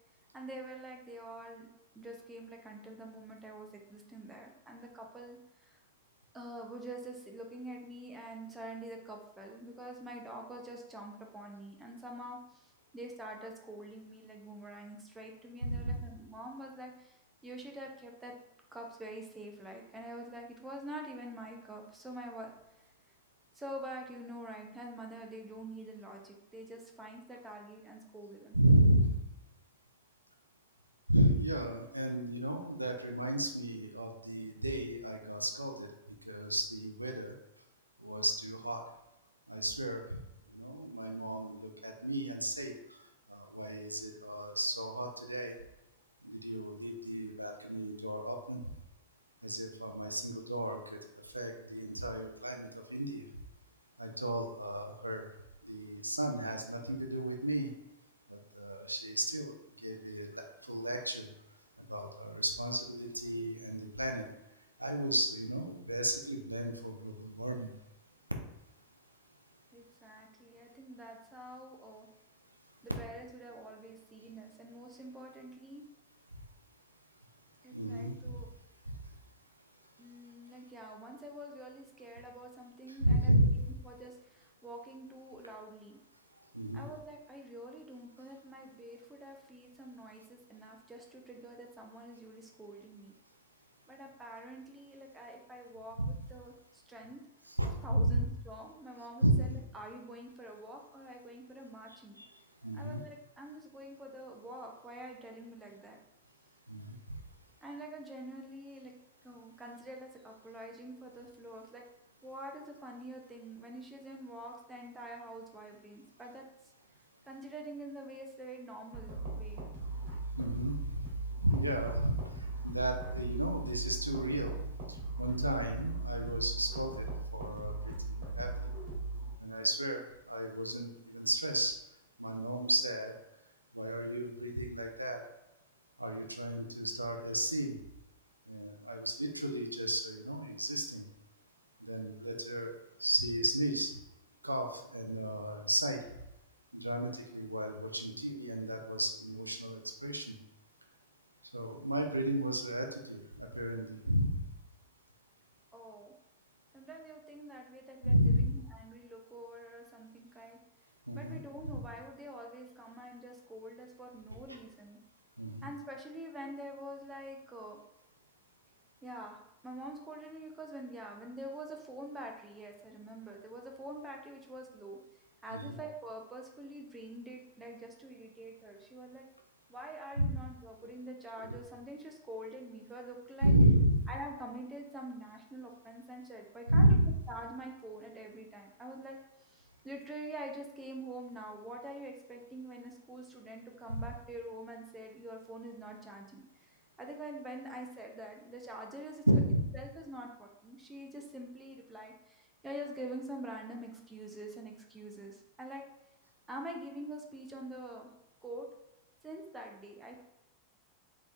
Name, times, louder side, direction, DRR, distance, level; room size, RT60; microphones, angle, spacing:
voice 1, 0.3-1.7 1.9-5.8 6.3-18.3 18.7-22.5 23.5-28.6 69.7-72.1 72.8-75.8 77.6-78.5 80.0-86.0 86.7-93.1 93.9-97.2 97.6-102.2 102.7-106.0 107.6-108.9 109.2-111.8 112.2-116.5 117.3-119.6 155.7-156.1 156.7-160.6 161.1-165.0 165.6-167.8 169.0-175.0 175.4-179.3 179.7-183.5 184.1-187.0 187.3-196.7 197.0-199.4 199.7-205.8 206.5-208.1 208.4-208.7 209.2-210.2, right 1 dB, 10° right, 1 dB, 0.7 m, -46 dB
voice 2, 15.6-16.0 28.5-29.2 31.1-35.9 36.3-37.3 38.0-38.8 39.5-40.2 40.5-43.0 43.3-45.6 46.2-48.6 49.4-53.2 54.0-55.3 55.6-57.7 58.3-61.3 61.8-64.3 64.8-67.7 77.7-78.4 78.9-79.0 82.9-83.5 86.5-86.9 96.0-96.1 97.5-98.2 99.2-99.6 101.9-102.3 102.6-103.0 106.7-107.2 120.3-121.1 121.4-128.7 129.4-131.8 132.2-133.1 133.7-135.3 136.0-137.8 138.5-141.0 141.8-142.7 143.0-144.0 144.4-146.1 146.7-150.4 151.5-154.4 158.0-158.5 161.1-161.4 165.4-165.7 175.5-175.8 180.2-180.3 183.4-184.0 186.7-187.1 193.9-194.1 199.3-199.7, right 1 dB, 85° right, 4 dB, 0.4 m, -32 dB
sound 1, 118.9-129.3, right 3 dB, 50° right, 1.5 m, -38 dB
3.7 x 3.5 x 2.5 m, 0.91 s
figure-of-eight pair, 90°, 0 cm